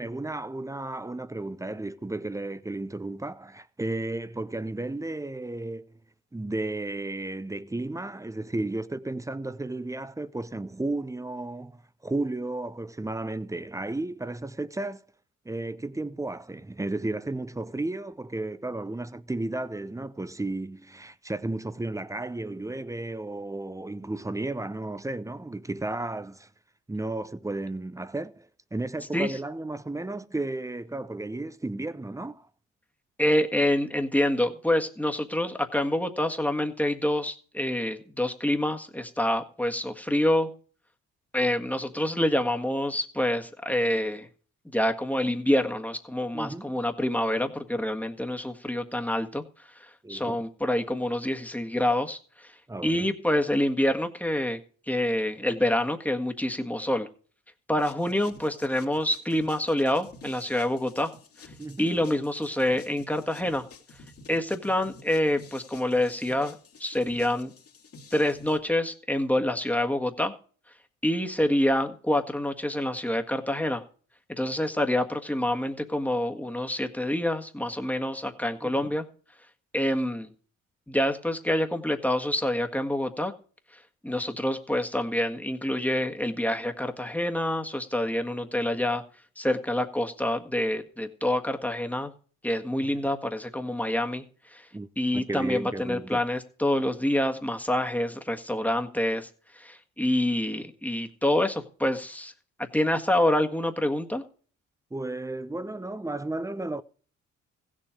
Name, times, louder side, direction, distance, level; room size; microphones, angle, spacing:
voice 1, 0.0-5.9 6.3-15.0 15.4-26.5 26.9-32.5 46.3-46.8 50.0-50.4 52.7-53.1 61.6-62.1 78.6-78.7 92.7-92.9 94.7-94.9 95.1-96.2 104.9-106.8, right 2 dB, 10° right, 0.7 m, -33 dB
voice 2, 33.2-40.5 41.3-44.3 44.7-49.4 49.7-52.5 52.8-54.6 54.9-57.1 57.7-61.1 61.4-61.5 61.8-63.6 64.3-67.5 68.1-70.3 71.0-73.8 74.3-79.0 79.7-80.3 80.9-83.3 84.0-89.0 89.4-92.1 92.4-94.7 95.0-99.3 99.5-102.3 102.6-104.2, left 1 dB, 5° left, 1.6 m, -27 dB
sound 1, 57.8-68.6, left 3 dB, 50° left, 2.4 m, -50 dB
16.0 x 7.4 x 5.1 m
cardioid pair, 90°, 30 cm